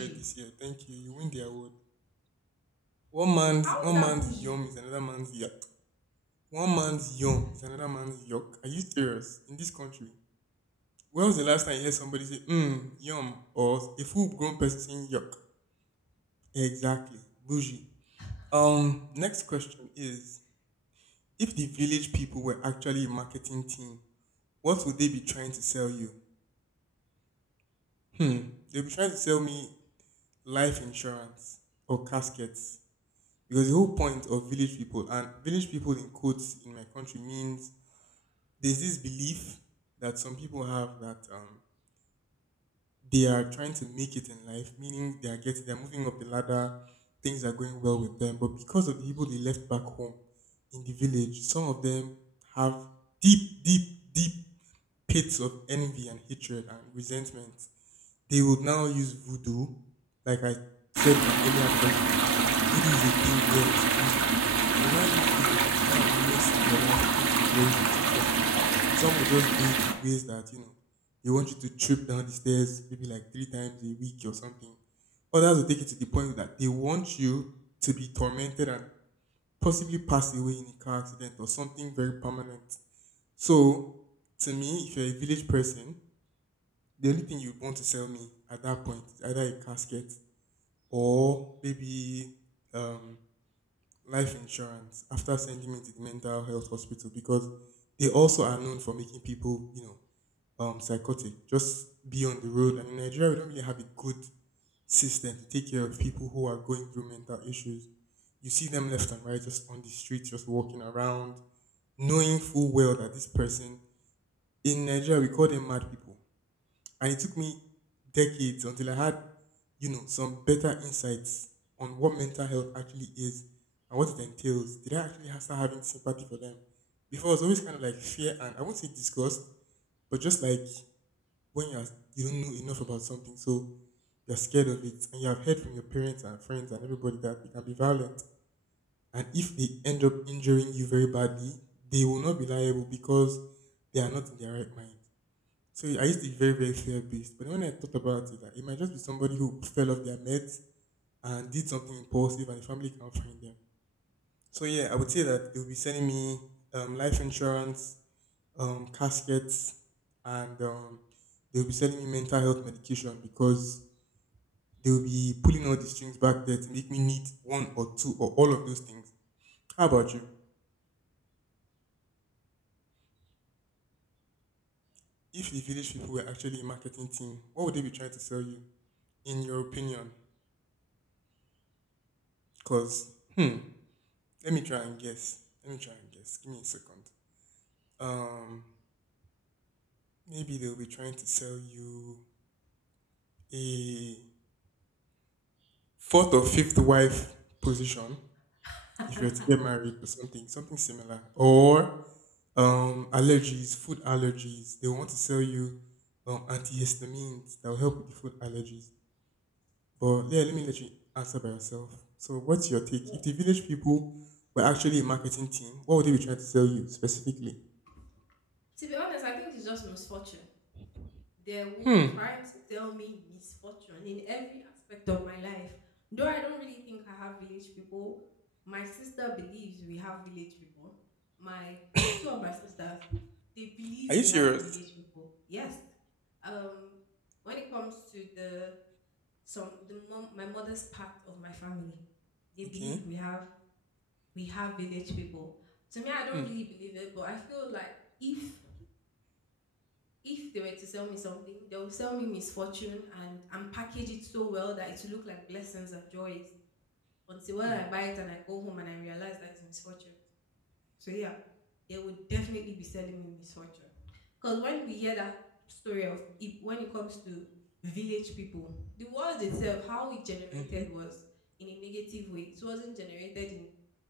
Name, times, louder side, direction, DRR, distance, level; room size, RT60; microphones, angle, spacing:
voice 1, 0.4-1.7 3.1-5.5 6.5-7.4 7.8-10.1 11.1-15.2 16.5-17.2 17.5-17.8 18.5-20.2 21.4-24.0 24.6-26.1 28.2-28.5 28.7-29.7 30.5-31.3 31.9-32.5 33.5-37.6 38.6-39.5 40.0-41.5 43.1-46.7 47.2-50.1 50.7-52.1 52.5-52.8 53.2-53.8 54.1-54.3 55.1-56.2 56.5-57.5 58.3-59.7 60.3-60.6 61.0-62.2 62.7-64.3 64.8-67.9 68.1-68.3 69.0-70.7 71.2-74.7 75.3-77.4 77.8-78.9 79.6-82.6 83.4-83.8 84.4-85.9 87.0-90.0 90.9-92.3 92.7-93.2 94.1-96.9 97.2-97.4 98.0-99.9 100.6-104.2 104.9-107.8 108.4-111.3 112.0-113.8 114.6-115.9 117.0-117.6 118.1-119.1 119.8-121.4 121.8-123.3 123.9-126.6 127.1-129.4 130.1-130.8 131.6-131.9 132.2-133.6 134.3-138.1 139.1-141.6 141.9-143.4 143.9-144.9 145.8-150.4 151.2-153.5 154.5-156.4 156.7-157.8 158.6-159.7 160.2-161.0 161.5-163.8 164.8-169.0 169.8-170.2 175.3-178.6 179.3-180.1 182.7-183.0 183.4-183.6 184.4-185.3 185.6-186.0 186.4-186.8 188.0-188.6 190.3-192.2 193.5-194.2 196.1-197.3 197.6-198.2 199.2-201.9 202.6-205.7 206.3-207.9 208.2-208.8 210.0-210.9 211.2-211.9 212.3-214.0 214.6-217.5 221.0-221.1 221.8-222.1 231.9-232.3 234.1-234.6 242.8-243.0 246.3-246.4 270.5-270.9, right 3 dB, 30° right, 11 dB, 0.3 m, -30 dB
voice 2, 3.6-4.6 7.2-7.4 18.2-18.4 198.6-199.5 213.0-213.2 218.8-220.5 221.5-222.4 222.7-225.7 226.1-228.1 228.7-230.4 230.7-230.9 231.4-231.8 232.2-233.0 233.6-234.8 235.1-235.8 236.4-236.9 237.4-238.7 239.5-242.0 242.5-243.4 244.3-245.5 245.9-247.9 248.2-248.7 250.2-256.4 257.3-260.1 261.0-261.3 261.9-263.9 264.4-265.4 265.7-267.4 267.8-271.1 271.6-273.7, left 2 dB, 50° left, 1 dB, 1.7 m, -38 dB
sound 1, 61.0-69.9, right 5 dB, 65° right, 0.7 m, -25 dB
7.5 x 3.7 x 5.3 m, 0.68 s
head